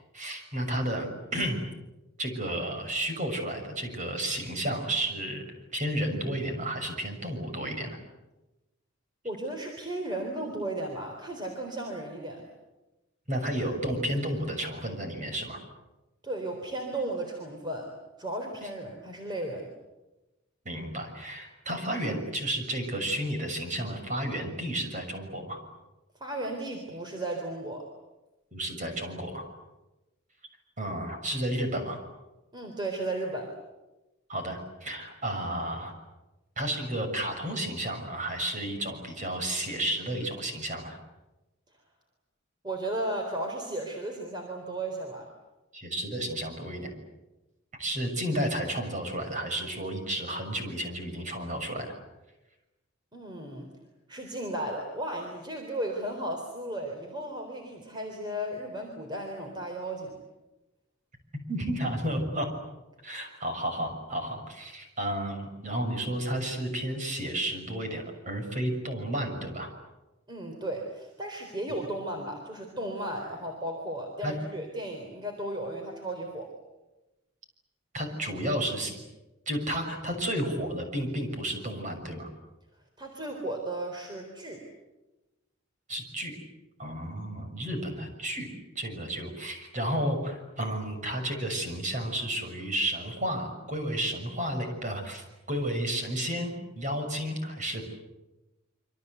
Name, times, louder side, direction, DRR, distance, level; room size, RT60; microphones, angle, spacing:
voice 1, 0.1-1.6 2.2-8.0 13.3-15.6 20.6-25.6 28.5-29.5 30.8-32.0 34.3-35.9 36.6-41.0 45.7-46.9 47.8-51.9 61.5-62.5 63.0-69.7 74.2-74.3 77.9-78.9 79.5-82.3 85.9-86.4 86.8-88.5 88.7-97.9, right 1 dB, 40° right, 5 dB, 6.5 m, -32 dB
voice 2, 9.2-12.4 16.2-17.9 18.2-19.7 26.2-27.9 32.5-33.5 42.6-45.3 53.1-53.7 54.1-60.2 70.3-76.5 83.0-84.6, right 1 dB, 20° right, 1 dB, 3.9 m, -35 dB
27.0 x 25.5 x 8.1 m, 1.0 s
head